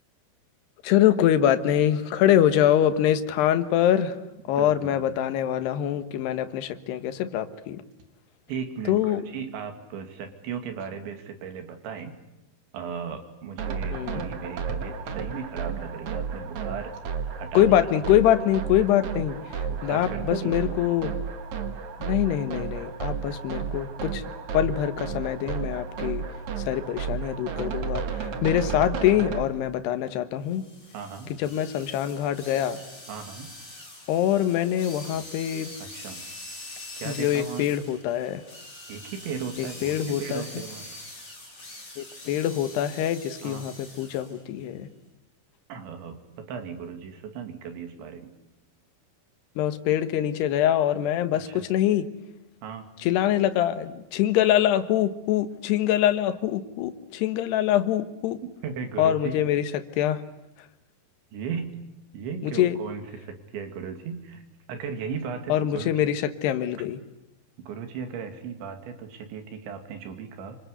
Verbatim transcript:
चलो कोई बात नहीं, खड़े हो जाओ अपने स्थान पर और मैं बताने वाला हूँ कि मैंने अपनी शक्तियाँ कैसे प्राप्त की। एक तो मिनट गुरुजी, आप शक्तियों के बारे में इससे पहले बताएँ। अ, मुझे थोड़ी हुँ। मेरी तबीयत सही में खराब लग रही है, आपने बुखार हटा कोई बात दिया नहीं, है? कोई बात नहीं, कोई बात नहीं। ना बुखार आप चढ़ता बस भी है? मेरे को नहीं, नहीं, नहीं, नहीं, आप बस मेरे को कुछ पल भर का समय दें, मैं आपकी सारी परेशानियाँ दूर कर दूँगा। मेरे साथ दें और मैं बताना चाहता हूँ हाँ, हाँ। कि जब मैं श्मशान घाट गया हाँ, हाँ। और मैंने वहाँ पे अच्छा, क्या जो देखा एक वहाँ पेड़ पे? होता है, एक ही पेड़ होता है, एक बहुत पेड़ से पेड़ होता होते है, हैं वहाँ पे? एक पेड़ होता है जिसकी हाँ। वहाँ पे पूजा होती है। अ, पता नहीं गुरुजी, सुना नहीं कभी इस बारे में। मैं उस पेड़ के नीचे गया और मैं बस अच्छा। कुछ नहीं, हाँ। चिल्लाने लगा, छिंगलाला हू हू, छिंगलाला हू हू, छिंगलाला हू हू। और गुरुजी, मुझे मेरी शक्तियाँ ये ये क्यों, मुझे कौन-सी शक्ति है गुरुजी? अगर यही बात है और तो मुझे गुरुजी मेरी शक्तियाँ मिल गई। गुरुजी अगर ऐसी बात है तो चलिए ठीक है, आपने जो भी कहा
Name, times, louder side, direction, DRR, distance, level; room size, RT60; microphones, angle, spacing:
voice 1, 0.8-4.1 4.5-7.8 8.9-9.2 13.9-14.2 17.5-19.4 19.8-21.1 22.0-24.2 24.5-26.2 26.7-30.6 31.4-32.8 34.1-35.7 37.1-38.4 39.8-40.4 42.0-44.9 49.6-52.1 53.0-58.4 59.0-59.6 60.0-60.2 62.4-62.8 65.5-67.0, left 11 dB, 70° left, 10 dB, 3.3 m, -24 dB
voice 2, 4.6-5.1 8.5-12.2 12.7-17.0 17.4-17.7 19.2-19.3 19.7-20.8 28.5-28.9 30.9-31.4 33.1-33.5 35.8-36.2 37.0-37.7 38.9-40.9 43.4-43.7 45.7-48.3 51.3-51.6 52.6-52.9 58.4-59.4 61.3-61.8 62.1-65.9 67.6-70.6, right 6 dB, 85° right, 7 dB, 4.8 m, -36 dB
sound 1, 13.6-29.4, right 6 dB, 55° right, 2.4 m, -33 dB
sound 2, 30.5-44.4, left 2 dB, 15° left, 5.6 m, -44 dB
27.0 x 26.0 x 8.2 m, 0.93 s
omnidirectional pair, 5.1 m